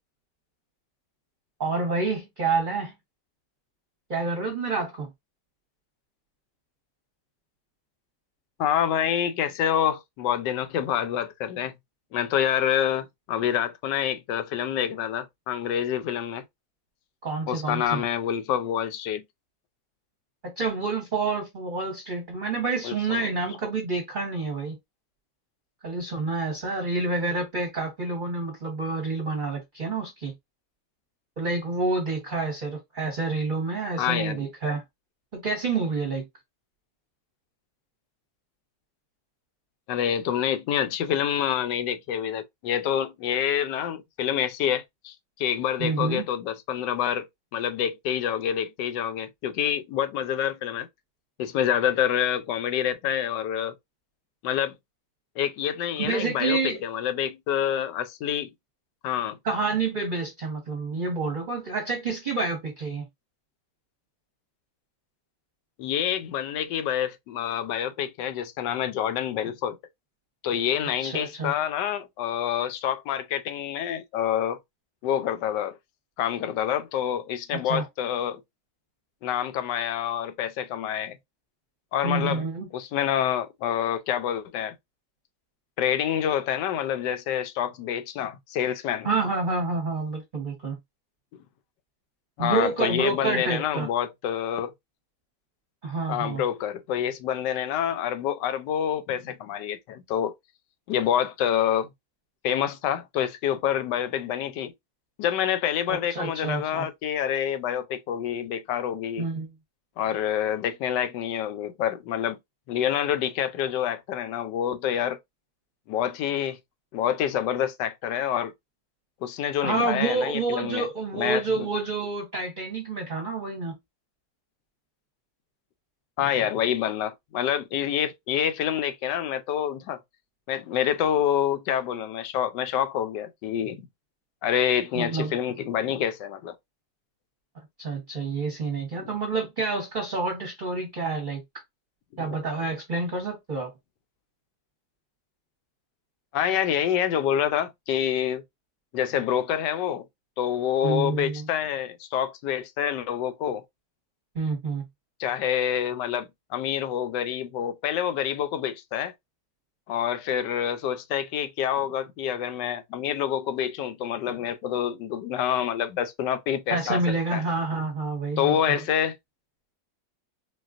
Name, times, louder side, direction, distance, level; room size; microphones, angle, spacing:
voice 1, 1.6-2.9 4.1-5.1 17.2-18.0 20.4-24.8 25.8-30.3 31.4-34.8 35.3-36.2 45.8-46.2 56.0-56.8 59.4-63.0 71.0-71.5 77.5-77.8 82.0-82.7 89.0-90.8 92.4-93.9 95.8-96.4 105.9-106.8 109.2-109.5 119.6-123.7 134.9-135.4 137.8-141.4 142.2-143.7 150.8-151.5 154.3-154.8 166.7-168.8, right 3 dB, 35° right, 0.9 m, -28 dB
voice 2, 8.6-11.7 12.1-16.4 17.5-19.2 22.8-23.2 34.0-34.4 39.9-47.3 47.5-50.9 51.4-53.7 54.4-54.7 55.4-58.5 59.0-59.4 65.8-69.8 70.4-74.6 75.0-75.8 76.2-78.4 79.2-81.2 81.9-82.5 82.7-84.8 85.8-89.1 92.4-94.7 96.1-100.3 100.9-101.9 102.4-104.7 105.2-109.3 110.0-112.4 112.7-115.2 115.9-116.6 116.9-118.5 119.2-120.9 121.1-121.7 126.2-130.0 130.5-133.8 134.4-136.5 139.0-139.1 142.2-142.3 146.3-148.4 148.9-150.0 150.4-153.6 155.2-159.1 159.9-167.0 167.3-167.4 168.4-169.1, left 9 dB, 90° left, 1.2 m, -27 dB
4.0 x 2.3 x 2.4 m
omnidirectional pair, 1.8 m